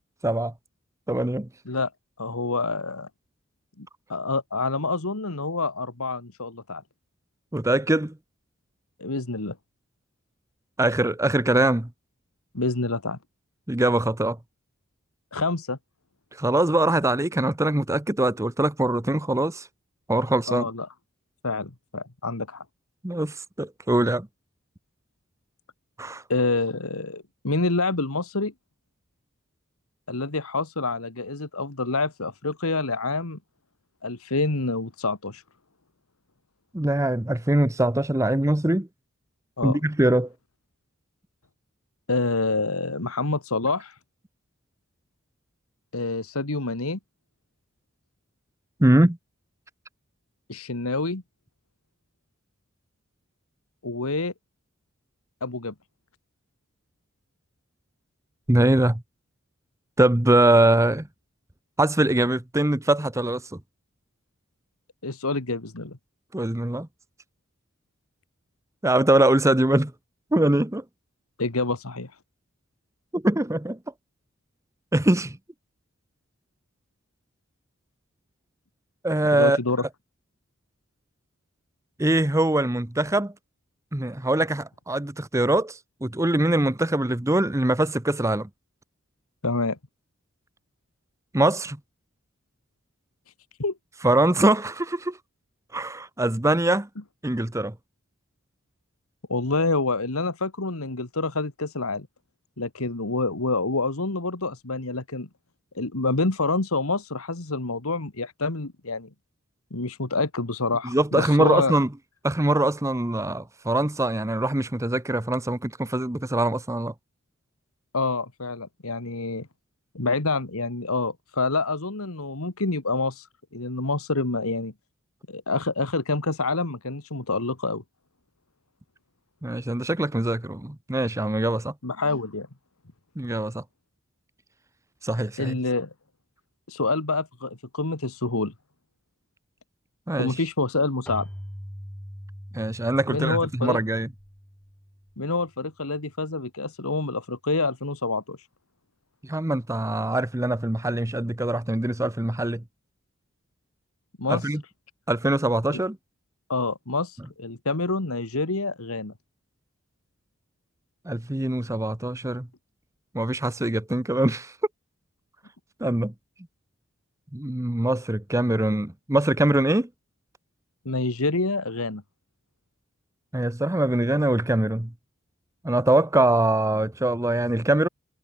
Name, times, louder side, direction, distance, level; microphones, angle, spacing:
voice 1, 0.2-0.5 1.1-1.5 7.5-8.1 10.8-11.9 13.7-14.4 16.3-19.7 20.1-20.7 23.0-24.3 26.0-26.2 36.7-38.9 39.6-40.3 48.8-49.2 58.5-59.0 60.0-61.1 61.8-63.4 66.3-66.9 68.8-69.9 70.3-70.8 73.1-73.8 74.9-75.4 79.0-79.6 82.0-83.3 83.9-88.5 91.3-91.8 94.0-95.2 95.7-96.9 97.2-97.7 110.8-111.9 112.2-116.9 129.4-131.7 133.2-133.6 135.0-135.5 140.1-140.3 142.5-144.1 149.3-152.6 154.3-154.6 155.1-156.0 161.1-162.5 163.1-164.5 165.8-166.1 167.3-169.9 173.3-174.9 175.6-177.9, right 1 dB, 15° right, 0.9 m, -23 dB
voice 2, 2.2-3.1 3.8-6.8 9.0-9.6 12.5-13.2 15.3-15.8 20.5-20.9 21.4-22.6 26.3-28.5 30.1-33.4 34.0-35.4 39.6-39.8 42.1-44.0 45.9-47.0 50.5-51.2 53.8-54.3 55.4-55.7 65.0-66.0 71.4-72.1 79.3-79.9 89.4-89.8 93.6-93.7 99.3-102.1 102.6-105.3 105.8-109.1 109.7-111.8 117.9-119.5 119.9-123.3 123.5-124.7 125.3-127.8 131.8-132.5 135.4-135.9 136.7-138.5 140.2-141.3 143.1-143.8 145.2-148.4 154.2-154.5 156.5-159.1 170.9-172.0, left 3 dB, 90° left, 2.0 m, -27 dB
Keyboard (musical), 141.1-145.6, equal, 5° left, 1.5 m, -42 dB
head